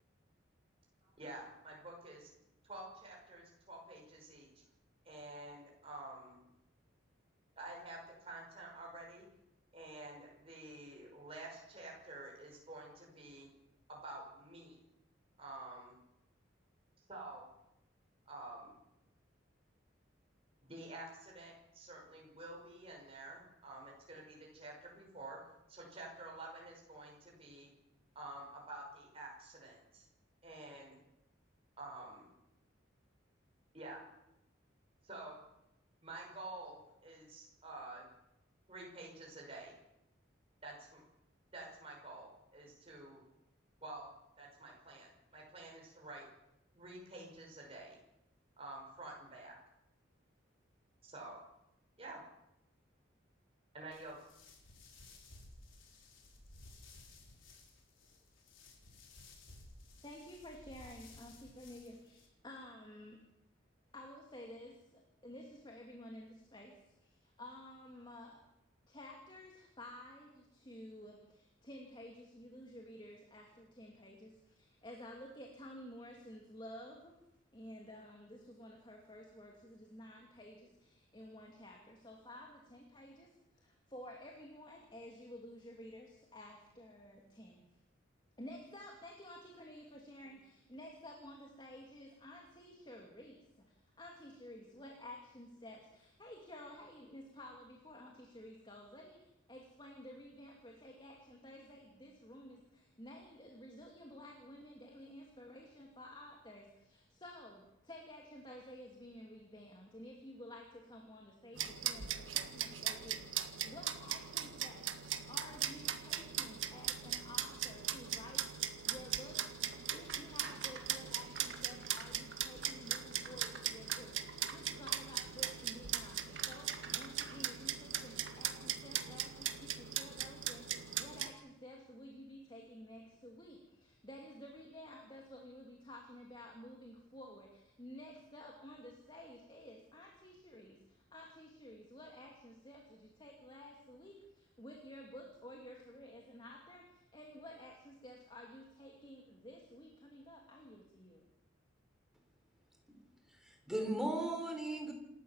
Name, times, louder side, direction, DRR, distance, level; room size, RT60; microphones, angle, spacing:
voice 1, 1.0-2.3 2.6-4.5 5.0-6.4 7.6-9.3 9.7-13.5 13.9-14.8 15.4-15.9 17.1-17.5 18.3-18.8 20.6-25.4 25.7-27.7 28.1-30.0 30.4-31.0 31.8-32.3 33.7-34.0 35.0-35.4 36.0-38.1 38.7-39.7 40.6-41.0 41.5-43.2 43.8-44.1 44.4-46.3 46.7-48.0 48.6-49.6 51.0-51.4 52.0-52.2 53.7-54.2, right 2 dB, 30° right, -1 dB, 5.9 m, -49 dB
sound 1, 53.9-62.3, left 2 dB, 85° left, 4.4 m, -58 dB
voice 2, 60.0-63.2 63.9-68.4 68.8-77.2 77.5-87.8 88.4-151.3, left 1 dB, 25° left, 1 dB, 2.7 m, -53 dB
sound 2, 111.6-131.3, right 10 dB, 85° right, 1.6 m, -39 dB
sound 3, 119.7-128.4, right 5 dB, 60° right, 2.4 m, -53 dB
voice 3, 153.4-154.9, right 1 dB, 5° right, 3 dB, 3.7 m, -37 dB
28.0 x 13.5 x 7.3 m, 0.88 s
head